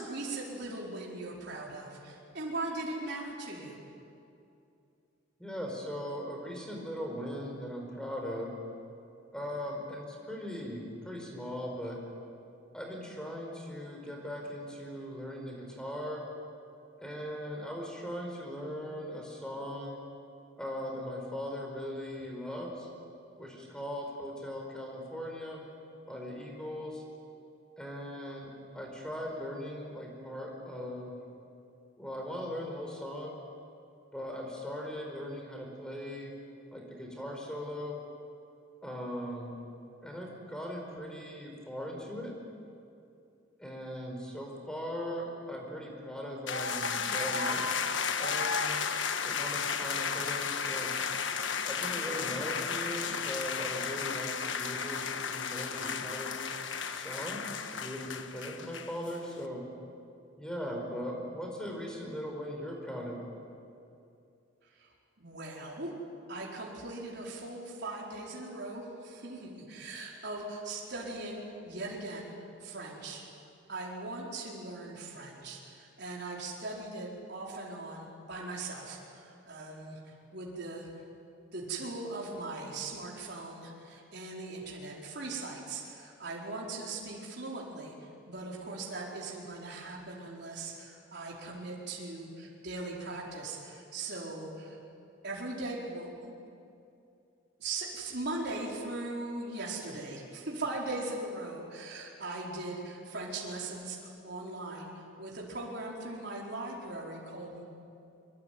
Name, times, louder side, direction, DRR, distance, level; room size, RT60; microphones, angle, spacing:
voice 1, 0.0-3.7 64.6-64.9 65.2-65.9 66.3-72.3 72.6-73.2 73.7-80.9 81.5-94.8 95.2-96.3 97.6-107.6, right 2 dB, 55° right, -4 dB, 4.7 m, -39 dB
voice 2, 5.4-8.5 9.3-12.0 12.7-16.2 17.0-20.0 20.6-22.9 23.4-25.6 26.1-27.0 27.8-31.2 32.0-33.4 34.1-36.3 36.7-38.0 38.8-39.5 40.0-42.4 43.6-47.7 48.2-48.8 49.2-50.9 51.6-56.4 56.9-59.6 60.4-63.2, equal, 5° left, 1 dB, 4.7 m, -39 dB
sound 1, 46.5-59.2, left 6 dB, 65° left, 1.4 m, -33 dB
24.5 x 23.5 x 9.3 m, 2.6 s
head